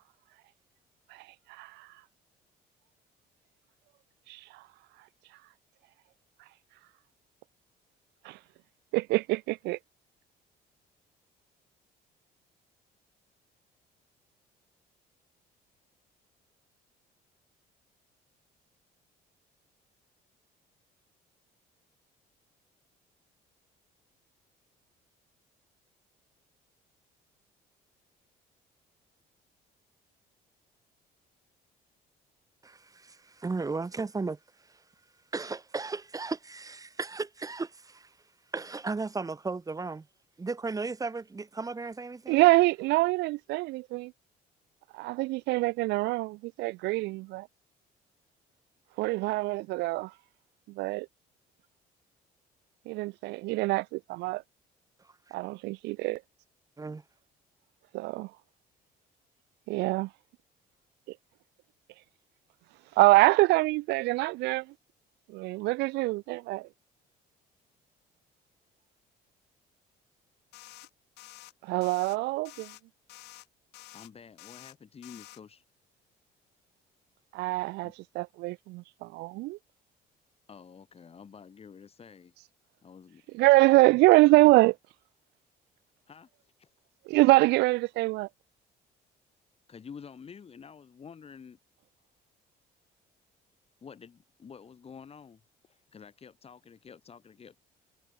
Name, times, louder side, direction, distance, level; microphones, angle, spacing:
voice 1, 1.1-1.9 4.3-4.6 8.2-8.4 8.9-9.8 42.3-44.1 44.9-47.5 49.0-50.1 50.7-51.1 52.9-54.4 55.3-56.2 57.9-58.3 59.7-60.1 61.1-61.2 63.0-64.7 65.3-66.7 71.6-72.7 77.3-79.6 83.3-84.8 87.1-88.3, right 21 dB, 90° right, 0.8 m, -25 dB
voice 2, 32.6-34.4 35.3-38.1 38.5-40.1 40.4-42.4 56.8-57.0, right 3 dB, 20° right, 3.0 m, -35 dB
Alarm FM(Sytrus Eq ptchshft chrs MSprcssng), 70.5-70.9 71.2-71.5 71.8-72.2 72.4-72.8 73.1-73.5 73.7-74.1 74.4-74.7 75.0-75.4, left 19 dB, 85° left, 2.9 m, -50 dB
voice 3, 73.9-75.6 77.8-77.9 80.5-82.3 82.8-83.2 86.1-86.7 89.7-91.6 93.8-97.6, left 6 dB, 35° left, 4.3 m, -49 dB
cardioid pair, 110°, 17 cm